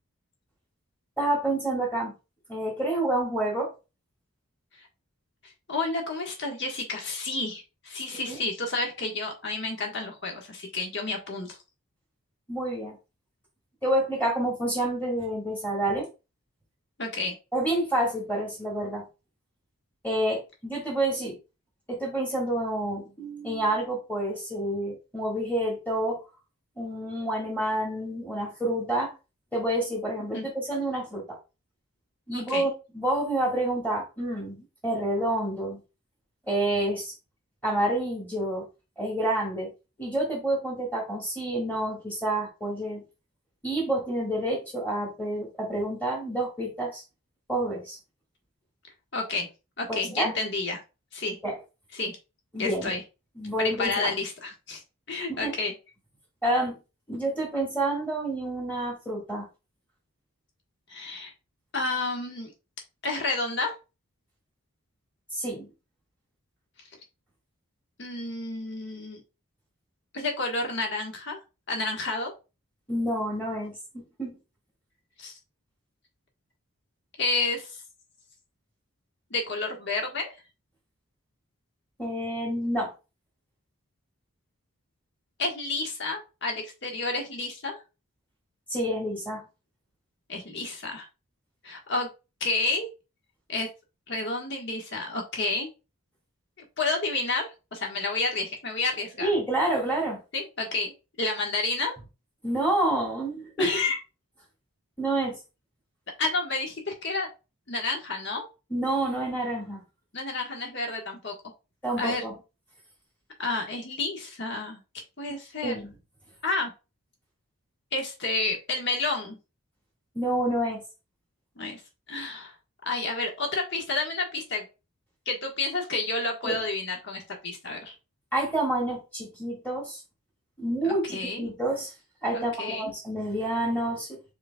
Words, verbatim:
Estaba pensando acá, eh, ¿querés jugar un juego? Hola, ¿cómo estás, Jessica? Sí, sí, sí, Sí. sí. Tú sabes que yo, a mí me encantan los juegos, así que yo me apunto. Muy bien. Te voy a explicar cómo funciona antes de empezar, ¿dale? Ok, Es bien fácil, parece, la verdad. Eh, yo te voy a decir, estoy pensando en algo, pues eh, un objeto, un animal, una fruta. Te voy a decir, por ejemplo, mm, estoy pensando en una fruta. Y ok, vos, vos me vas a preguntar, "Mm, es redondo, es amarillo, es grande". Y yo te puedo contestar con sí, no, quizás, pues. Y vos tienes derecho a, pre- a preguntar dos pistas por vez. ok, ok, ¿Puede ya ser? entendí ya. Sí, Bien. sí, ya Bien. estoy Voy a preparada, empezar. lista. Ok, Am, yo estoy pensando en una fruta. am, ¿es redonda? Sí, Mm, ¿es de color naranja? ¿Anaranjado? no, no es. ¿Es de color verde? Eh, no, ¿Es lisa? ¿Al exterior es lisa? sí, Elisa. Es lisa. Ok, es redonda y lisa. Ok. ¿Puedo adivinar? O sea, me la voy a arriesgar, me voy a arriesgar. Sí, claro, claro. ¿Sí? Ok. ¿La mandarina? No, no es. Ah, no, me dijiste que era naranja, ¿no? No, no es naranja. No es naranja, no es verde tampoco. A ver. Tampoco. Ah, es lisa. ¿Qué puede ser? Sí. Ah, este, el melón. No, no es. No es. Ay, a ver, otra pista, dame una pista que tú piensas que yo la puedo Sí. adivinar con esta pista. A ver. Hay tamaños chiquitos, muy Ok, chiquititos. Hay ok. tamaños medianos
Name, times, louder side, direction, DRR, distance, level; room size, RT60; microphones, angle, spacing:
voice 1, 1.2-2.2 2.5-3.7 8.3-8.4 12.5-13.0 13.8-16.1 17.5-19.0 20.0-21.4 21.9-26.2 26.8-29.1 29.5-31.4 32.3-35.8 36.5-37.1 37.6-38.7 39.0-39.7 40.0-43.0 43.6-47.0 47.5-48.0 49.9-50.3 51.4-51.6 52.5-52.9 53.4-54.1 55.3-55.6 56.4-56.8 57.1-59.5 65.3-65.7 72.9-74.4 82.0-82.9 88.7-89.4 99.2-100.2 102.4-103.8 105.0-105.4 108.7-109.8 111.8-112.4 115.6-115.9 120.2-120.8 126.4-126.6 128.3-130.0 130.6-131.9 132.2-134.2, right 1 dB, 10° left, -4 dB, 1.8 m, -28 dB
voice 2, 5.7-11.6 17.0-17.3 30.3-30.4 32.3-32.7 49.1-49.5 49.8-50.8 51.1-51.4 51.9-52.2 52.5-53.0 53.6-54.8 55.1-55.7 60.9-61.3 61.7-62.5 63.0-63.7 68.0-69.2 70.1-71.4 71.7-72.3 75.2-75.3 77.2-77.8 79.3-80.3 85.4-87.8 90.3-91.1 91.6-92.1 92.4-92.9 93.5-93.7 94.1-95.7 96.8-99.3 100.3-100.9 101.2-101.9 103.6-104.0 106.2-107.3 107.7-108.4 110.1-111.3 112.0-112.2 113.4-114.8 115.2-115.9 116.4-116.7 117.9-119.4 121.6-121.8 122.1-122.5 122.8-124.6 125.3-127.9 130.8-131.5 132.3-132.9, left 3 dB, 50° left, 1 dB, 1.4 m, -30 dB
4.9 x 4.1 x 2.3 m, 0.29 s
head